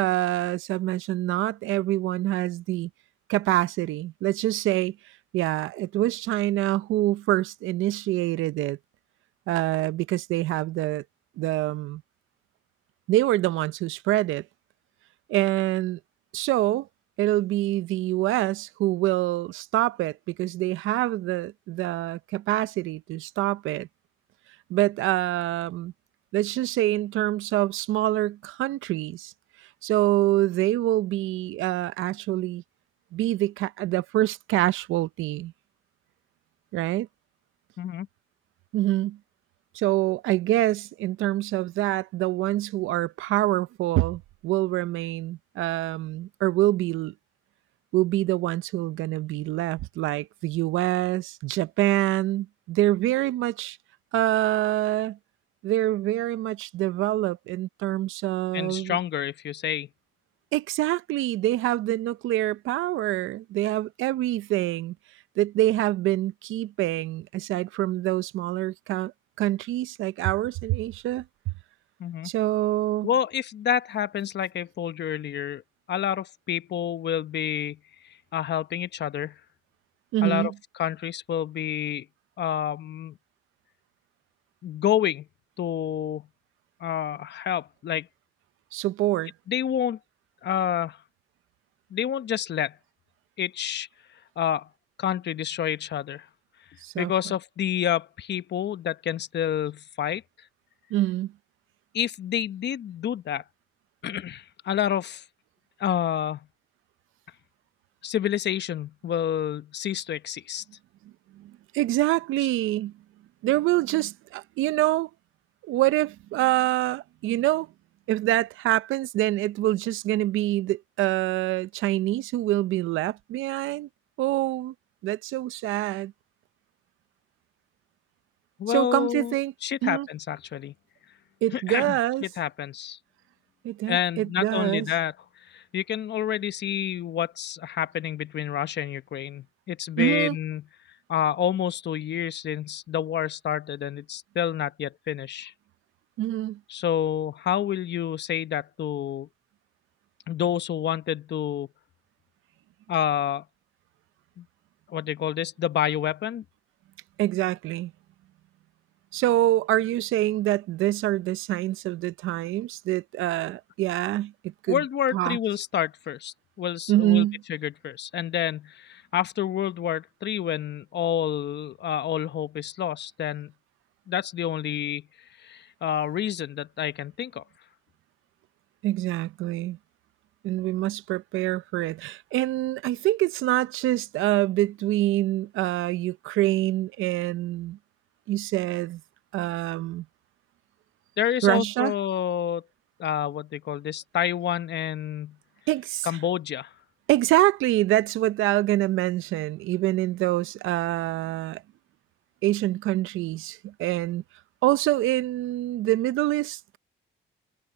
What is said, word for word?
As I've mentioned, not everyone has the capacity. Let's just say, yeah, it was China who first initiated it, uh, because they have the the um, they were the ones who spread it, and so it'll be the U S who will stop it because they have the the capacity to stop it. But um, let's just say in terms of smaller countries, so they will be uh, actually be the ca- the first casualty, right? Hmm. Hmm. So I guess in terms of that, the ones who are powerful will remain, um, or will be will be the ones who are gonna be left, like the U S, Japan. They're very much uh they're very much developed in terms And of, stronger, if you say. exactly, they have the nuclear power. They have everything that they have been keeping aside from those smaller co- countries like ours in Asia. Hmm. So, Well, if that happens, like I've told you earlier, a lot of people will be uh, helping each other. A lot of mhm, countries will be um, going to uh, help. Like support. they won't uh, they won't just let each uh, country destroy each other because Exactly. of the uh, people that can still fight. Mhm. If they did do that, a lot of uh, civilization will cease to exist. Exactly. There will just, uh, you know, what if, uh, you know, if that happens, then it will just gonna be the uh, Chinese who will be left behind. Oh, that's so sad. So come to Well, think, shit mhm, happens actually. it Shit does. happens. It ha- And it not only does. that, you can already see what's happening between Russia and Ukraine. It's Mhm. been uh, almost two years since the war started and it's still not yet finished. Mhm. So, how will you say that to those who wanted to, uh, what they call this, the bioweapon? Exactly. So, are you saying that these are the signs of the times that, uh, yeah, it could World War Three will pass? start first. Will s- will be Mm-hmm. triggered first, and then after World War Three, when all uh, all hope is lost, then that's the only uh, reason that I can think of. Exactly. And we must prepare for it. And I think it's not just uh, between uh, Ukraine and, you said, um, There is Russia. also uh, what they call this, Taiwan and Ex- Cambodia. exactly. That's what I'm going to mention. Even in those uh, Asian countries and also in the Middle East.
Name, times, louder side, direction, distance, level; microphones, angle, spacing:
voice 1, 0.0-2.9 3.3-5.0 5.3-8.8 9.5-11.0 11.4-12.0 13.1-14.4 15.3-16.0 16.3-16.9 17.2-23.9 24.7-25.9 26.3-29.3 29.8-32.6 33.1-35.5 36.7-37.1 38.7-39.2 39.7-47.1 47.9-53.8 54.1-55.2 55.6-59.0 60.5-64.9 65.4-69.1 69.4-71.2 72.2-73.1 80.1-80.5 88.7-89.3 96.8-97.1 100.9-101.3 111.4-112.9 113.4-115.1 115.7-117.7 118.1-123.9 124.2-124.7 125.0-126.1 128.7-129.5 129.8-130.1 131.4-132.2 133.6-134.9 140.0-140.4 146.2-146.6 157.2-157.9 159.1-164.8 165.1-165.4 166.9-167.4 178.8-179.8 180.4-187.8 188.3-189.0 189.3-190.0 191.4-191.9 195.7-196.1 197.1-201.6 202.4-204.2 204.6-206.8, right 15 dB, 90° right, 0.7 m, -25 dB
voice 2, 58.5-59.9 72.0-72.3 73.0-75.6 75.9-77.8 78.3-79.3 80.2-80.5 80.8-82.1 82.4-83.1 84.6-85.3 85.6-86.3 86.8-88.1 89.5-90.0 90.4-91.0 91.9-92.8 93.4-93.9 94.4-94.7 95.0-96.3 97.0-100.2 101.9-103.4 104.0-105.2 105.8-106.4 108.0-110.6 128.6-129.3 129.6-130.7 131.5-132.0 132.2-133.0 133.9-135.1 135.5-140.6 141.1-145.5 146.7-149.3 150.3-151.7 152.9-153.4 154.4-154.5 154.9-156.4 164.7-173.5 174.1-175.0 175.4-177.4 191.2-192.6 193.0-195.4 196.0-196.7, left 10 dB, 60° left, 1.1 m, -28 dB
cardioid pair, 90°, 20 cm